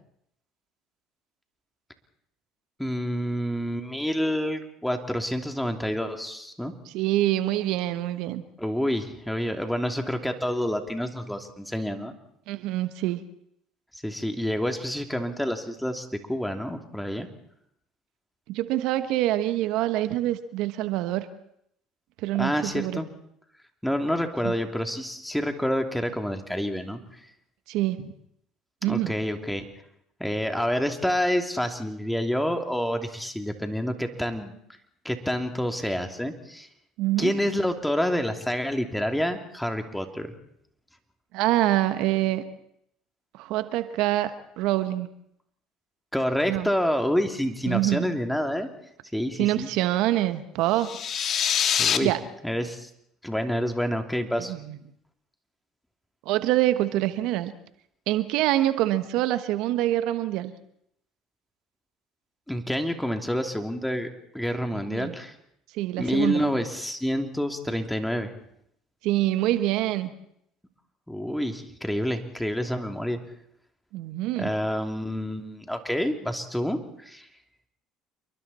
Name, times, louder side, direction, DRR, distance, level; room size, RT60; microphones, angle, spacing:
voice 1, 2.8-6.7 8.6-12.1 13.9-17.3 22.4-23.1 23.8-27.0 28.8-29.7 30.2-34.5 35.0-36.7 37.2-40.3 46.1-48.7 49.1-49.7 51.8-52.1 52.4-52.9 53.2-54.5 62.5-64.1 64.3-65.3 66.0-68.3 71.1-73.2 74.4-77.3, equal, 5° left, 5 dB, 3.0 m, -28 dB
voice 2, 6.8-8.4 12.5-13.2 18.5-21.3 22.2-23.0 24.4-24.5 27.7-28.1 28.8-29.1 37.0-37.3 41.3-42.4 43.3-45.1 46.5-46.7 47.7-48.1 49.4-50.9 51.4-51.5 52.0-52.2 54.5-54.8 56.2-57.5 58.1-60.5 64.7-65.1 65.7-66.4 69.0-70.1 73.9-74.5, right 14 dB, 70° right, 11 dB, 1.1 m, -25 dB
sound 1, 50.7-52.0, left 8 dB, 50° left, 1.6 m, -24 dB
28.5 x 23.0 x 4.3 m, 0.73 s
hypercardioid pair, 70°, 0 cm